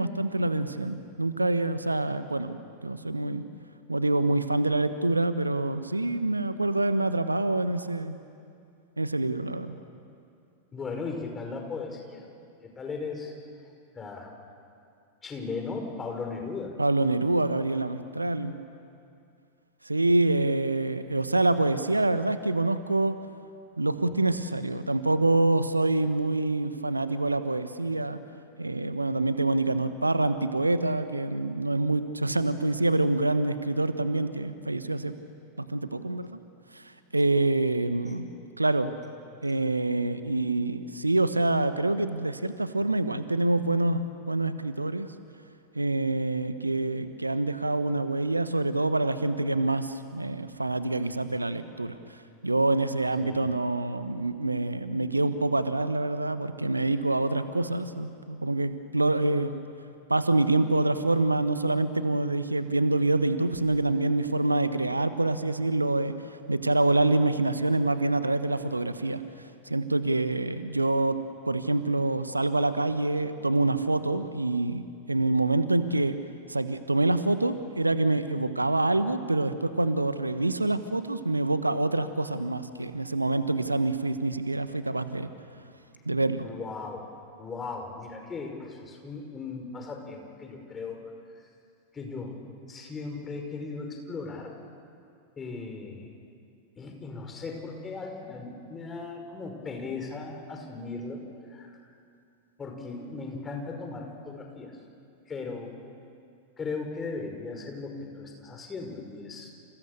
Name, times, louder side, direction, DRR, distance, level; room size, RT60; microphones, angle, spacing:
voice 1, 0.0-3.4 3.9-8.2 9.0-9.8 16.8-18.6 19.8-23.2 23.8-28.2 28.6-35.1 35.6-36.4 36.7-36.8 37.1-38.3 38.6-38.9 39.4-45.1 45.7-51.9 52.4-59.6 60.1-66.1 66.5-69.2 69.7-71.2 71.5-74.8 75.1-76.2 76.5-85.3 86.1-86.5, right 2 dB, 85° right, 12 dB, 1.2 m, -26 dB
voice 2, 10.7-12.3 12.6-13.3 13.9-14.3 15.2-16.7 53.2-53.5 86.4-87.0 87.4-91.0 91.9-92.4 92.7-94.5 95.4-96.1 96.8-101.2 101.5-101.8 102.6-104.7 105.3-105.7 106.6-109.5, left 4 dB, 20° left, 2 dB, 5.4 m, -37 dB
29.5 x 28.5 x 6.8 m, 2.4 s
figure-of-eight pair, 90°, 0 cm